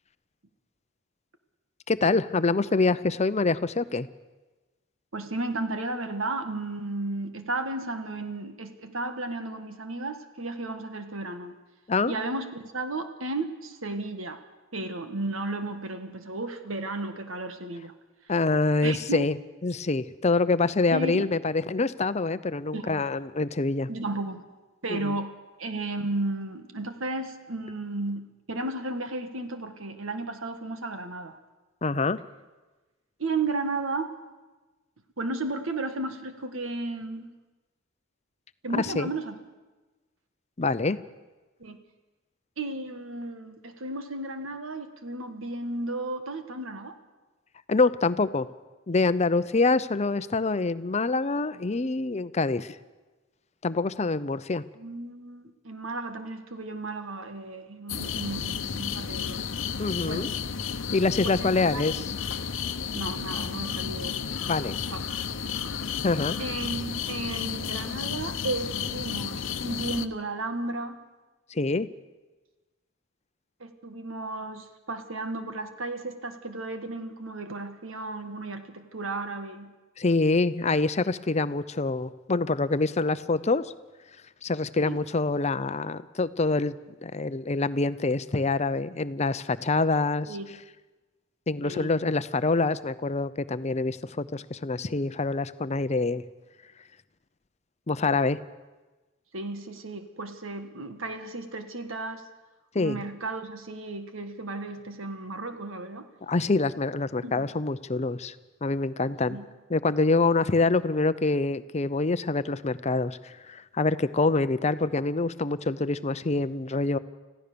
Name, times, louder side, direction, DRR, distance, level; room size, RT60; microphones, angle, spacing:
voice 1, 1.9-4.1 11.9-12.1 18.3-19.4 19.6-23.9 24.9-25.2 31.8-32.2 38.8-39.1 40.6-41.0 47.7-48.5 48.9-52.8 53.6-54.6 59.8-60.3 60.9-62.1 64.5-64.8 66.0-66.4 71.5-71.9 80.0-83.7 84.4-86.7 87.0-90.4 91.5-96.2 97.9-98.4 102.7-103.0 106.2-108.3 108.6-109.4 109.7-117.0, left 3 dB, 35° left, 14 dB, 0.6 m, -26 dB
voice 2, 5.1-11.6 12.1-14.4 14.7-17.9 18.8-19.2 20.9-21.3 22.7-23.0 23.9-24.4 24.8-31.4 33.2-34.1 35.2-37.4 38.6-39.4 41.6-41.8 42.6-47.0 54.8-59.4 60.1-60.3 61.2-62.0 62.9-64.2 64.9-65.1 65.4-65.9 66.4-71.0 73.6-79.7 84.7-85.0 90.3-90.6 91.6-91.9 99.3-102.3 102.8-106.1 107.2-107.5 109.3-109.5, right 2 dB, 85° right, 8 dB, 1.8 m, -34 dB
sound 1, 57.9-70.1, left 7 dB, 65° left, 0.9 m, -32 dB
26.0 x 15.5 x 6.9 m, 1.2 s
head